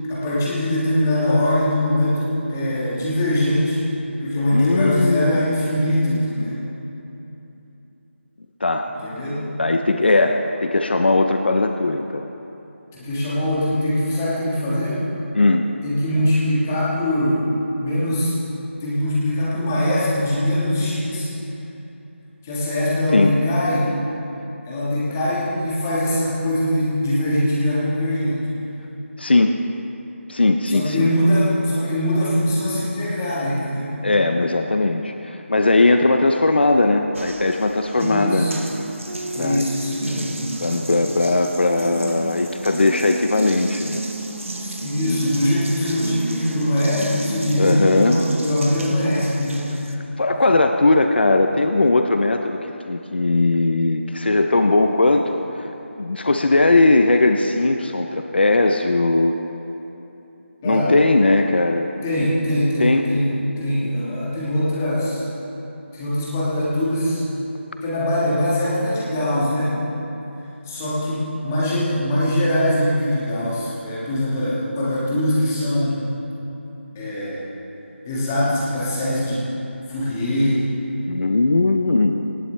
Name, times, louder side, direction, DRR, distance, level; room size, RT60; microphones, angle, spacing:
voice 1, 0.1-3.8 4.2-6.7 9.0-9.4 12.9-15.0 15.8-17.5 17.8-18.3 18.8-21.3 22.4-23.9 24.6-28.4 30.7-34.0 37.9-38.5 39.3-40.8 44.6-49.7 60.6-61.0 62.0-65.2 65.9-67.2 67.8-69.7 70.6-76.0 76.9-77.4 78.0-79.5 79.9-80.6, left 1 dB, 10° left, -8 dB, 1.6 m, -22 dB
voice 2, 4.5-6.5 8.6-8.9 9.6-12.3 15.3-15.7 23.1-23.3 29.2-29.5 30.3-31.1 34.0-38.5 39.3-39.7 40.6-44.0 45.0-45.3 47.6-48.2 50.2-52.6 52.9-55.7 56.0-59.3 60.6-61.9 62.8-63.0 81.1-82.3, left 2 dB, 55° left, 5 dB, 0.7 m, -19 dB
Water tap faucet, 37.1-49.9, right 2 dB, 85° right, 1.4 m, -32 dB
19.0 x 15.0 x 3.3 m, 3.0 s
figure-of-eight pair, 180°, 7 cm